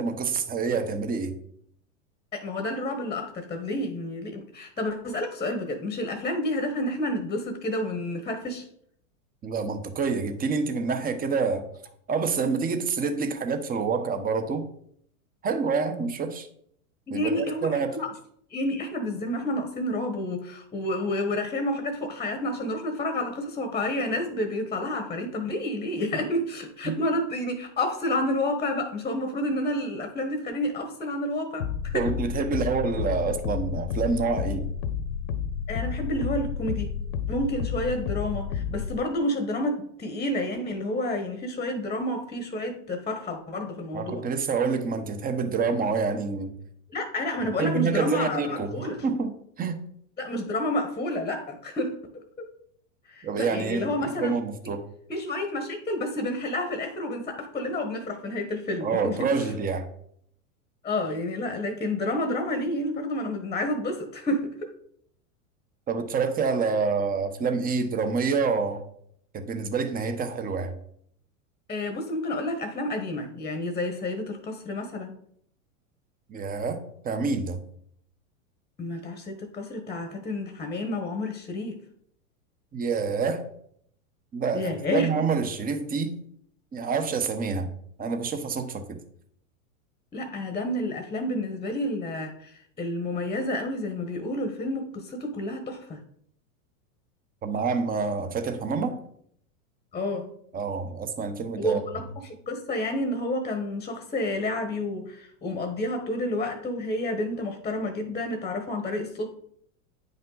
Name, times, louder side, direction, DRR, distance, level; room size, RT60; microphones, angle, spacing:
voice 1, 0.0-1.4 9.4-11.7 12.1-14.6 15.4-16.5 17.1-18.0 26.1-26.2 31.9-34.7 43.9-46.5 47.6-49.8 53.2-54.8 58.8-59.9 65.9-68.8 69.3-70.7 76.3-76.8 77.0-77.6 82.7-83.4 84.3-86.1 86.7-87.7 88.0-89.0 97.4-99.0 100.5-101.8, right 5 dB, 20° right, 8 dB, 1.0 m, -27 dB
voice 2, 2.3-8.6 17.1-18.1 18.5-32.1 35.7-36.9 37.3-44.2 46.9-49.0 50.2-52.2 53.1-54.3 55.1-59.5 60.8-64.5 71.7-75.2 78.8-81.8 84.5-85.1 90.1-96.0 99.9-100.3 101.6-109.3, left 1 dB, 15° left, 6 dB, 1.1 m, -30 dB
sound 1, 31.6-39.0, left 7 dB, 70° left, 1.1 m, -31 dB
9.4 x 5.3 x 3.9 m, 0.68 s
hypercardioid pair, 120°, 43 cm